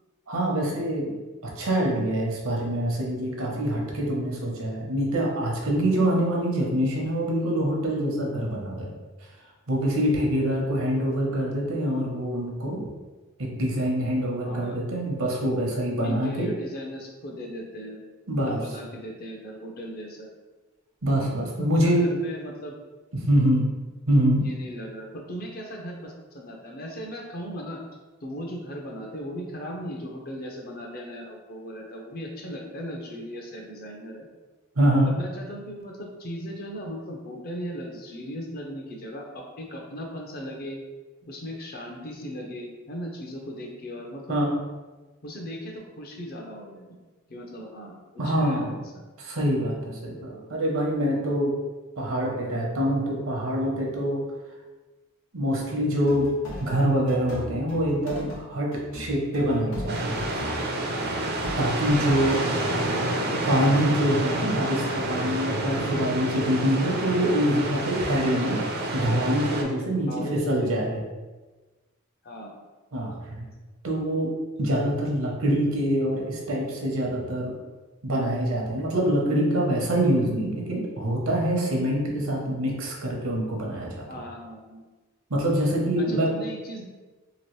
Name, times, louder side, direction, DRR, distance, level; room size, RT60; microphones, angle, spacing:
voice 1, 0.3-1.1 1.4-8.9 9.7-12.9 13.4-16.5 18.3-18.6 21.0-22.1 23.1-23.7 24.1-24.4 34.8-35.1 44.3-44.5 48.2-48.7 49.2-51.6 52.0-54.2 55.3-56.3 56.6-60.3 61.6-62.4 63.5-68.6 68.9-71.0 72.9-73.5 73.8-74.3 74.6-77.5 78.0-84.2 85.3-86.3, equal, 75° right, -1 dB, 0.8 m, -25 dB
voice 2, 14.4-14.8 16.0-18.0 18.4-20.3 21.6-22.7 24.4-27.8 28.2-34.3 35.0-40.8 41.3-44.4 45.2-47.0 47.3-48.8 62.1-63.0 63.2-63.5 66.2-66.4 68.1-68.4 70.1-70.7 72.2-72.6 84.1-84.8 86.0-86.9, equal, 45° left, 0 dB, 0.6 m, -37 dB
sound 1, 56.1-58.5 58.7-60.7 61.0-62.4, left 1 dB, 85° left, 0.8 m, -38 dB
sound 2, 59.9-69.6, right 1 dB, 50° right, 0.5 m, -28 dB
3.0 x 2.9 x 3.1 m, 1.2 s
head